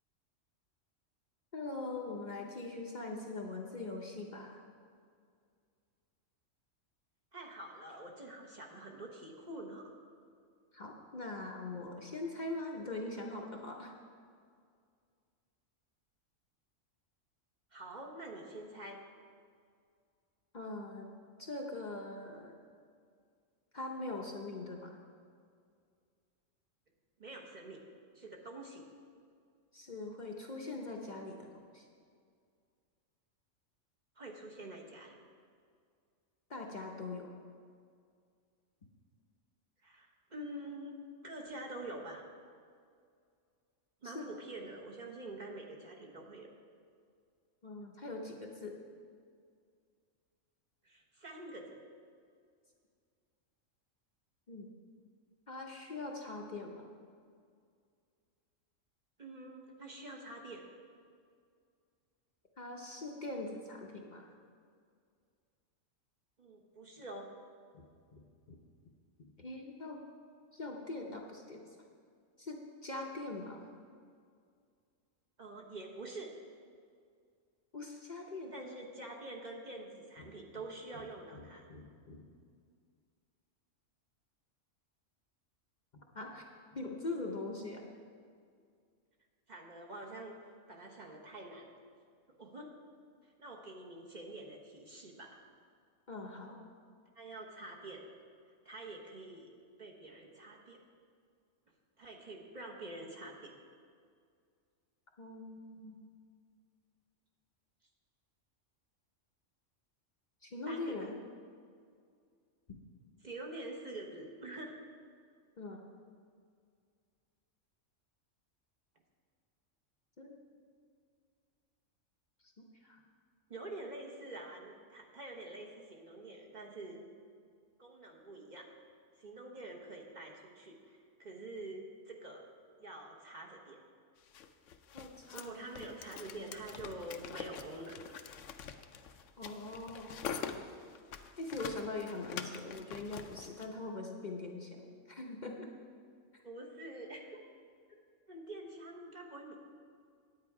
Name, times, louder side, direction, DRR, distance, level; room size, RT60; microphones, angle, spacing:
voice 1, 1.5-4.6 10.7-13.9 20.5-21.1 21.4-22.6 23.7-25.0 29.7-31.9 36.5-37.3 44.0-44.3 47.6-48.8 54.5-54.7 55.5-56.9 62.6-64.3 67.7-68.6 69.2-70.0 70.5-71.7 72.4-73.7 77.7-78.5 80.2-80.3 80.9-81.0 81.3-82.2 86.1-86.5 86.7-87.8 96.1-96.6 105.2-106.1 110.4-111.2 115.6-115.8 120.2-120.4 122.6-123.0 134.9-135.9 139.4-140.2 141.4-145.7 146.3-146.4, left 2 dB, 40° left, 1 dB, 0.8 m, -42 dB
voice 2, 7.3-9.9 17.7-19.0 27.2-27.8 28.1-28.8 34.2-35.2 39.8-42.2 44.0-46.5 50.8-51.8 59.2-60.7 66.4-67.3 75.4-76.3 78.5-81.7 89.5-90.4 90.7-91.7 92.4-92.7 93.2-95.4 97.1-98.1 98.6-99.5 99.8-100.8 102.0-103.5 110.7-111.1 113.2-114.8 123.5-127.0 127.8-128.7 129.2-132.5 132.8-133.8 135.3-138.2 146.4-147.4 148.3-149.6, right 2 dB, 35° right, 0 dB, 1.1 m, -46 dB
sound 1, 134.3-143.7, left 7 dB, 75° left, 0.9 m, -45 dB
9.7 x 9.1 x 4.8 m, 2.2 s
omnidirectional pair, 1.3 m